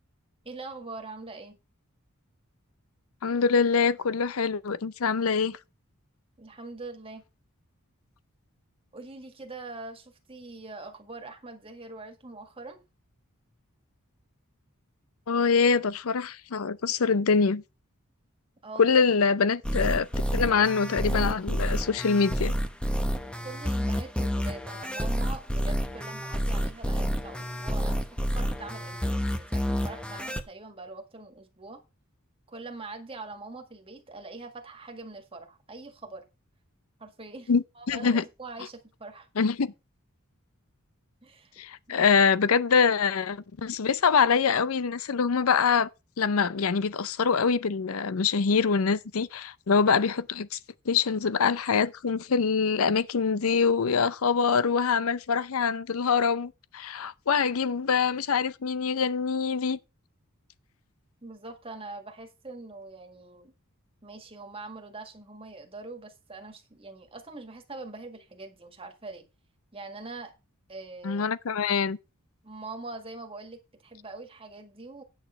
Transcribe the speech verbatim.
ايه الاخبار؟ عامله ايه؟ الحمد لله، كله حلو. انت عاملة ايه؟ الحمد لله. قولي لي كده، شفتي اخبار احمد زاهر وعيلته مؤخرا؟ اه، يا ده الفرح كسر الدنيا. اه كل بجد. البنات بتتكلم عنه تقريبا على السوشيال ميديا. كل البنات والولاد، انا ماما بجد كل ما اعدي عليها الاقي لو هو شوفي الفرح اتعمل امتى. انتي عارفه الفرح اتعمل تقريبا بقاله اكتر من اسبوع. كل ما اعدي على ماما في البيت الاقيها فاتحه حاجه من الفرح، اي خبر حرفيا. بقالها اسبوع عايشه في الفرح. آه، بجد. آه، بس بيصعب عليا قوي الناس اللي هم بقى لما يعني بيتأثروا قوي بالمشاهير والناس دي، اللي هو بقى بيحطوا expectations بقى لحياتهم في الأماكن دي، ويا خبر وهعمل فرحي عند الهرم وهجيب مش عارف مين يغني لي. بالظبط، انا بحس انه يعني ماشي، هم عملوا ده عشان هم يقدروا، بس انا مش يعني اصلا مش بحس ان انا بنبهر بالحاجات دي، مش عارفه ليه. يعني انا آه، وانا كمان. ماما زي ما بقولك بتحب قوي الحاجات دي،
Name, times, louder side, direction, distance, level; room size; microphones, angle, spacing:
voice 1, 0.4-1.6 6.4-7.2 8.9-12.8 18.6-19.0 23.4-31.8 32.5-36.2 37.0-39.3 41.2-41.5 41.9-42.2 61.2-63.5 64.0-69.3 69.7-70.3 70.7-71.3 72.4-75.0, right 3 dB, 25° right, 1.8 m, -43 dB
voice 2, 3.2-5.6 15.3-17.6 18.8-22.5 37.5-38.2 39.4-39.7 41.6-45.9 46.2-50.6 50.9-59.8 71.0-72.0, left 5 dB, 75° left, 0.6 m, -24 dB
sound 1, 19.6-30.4, equal, 5° left, 0.8 m, -29 dB
8.9 x 6.5 x 5.6 m
head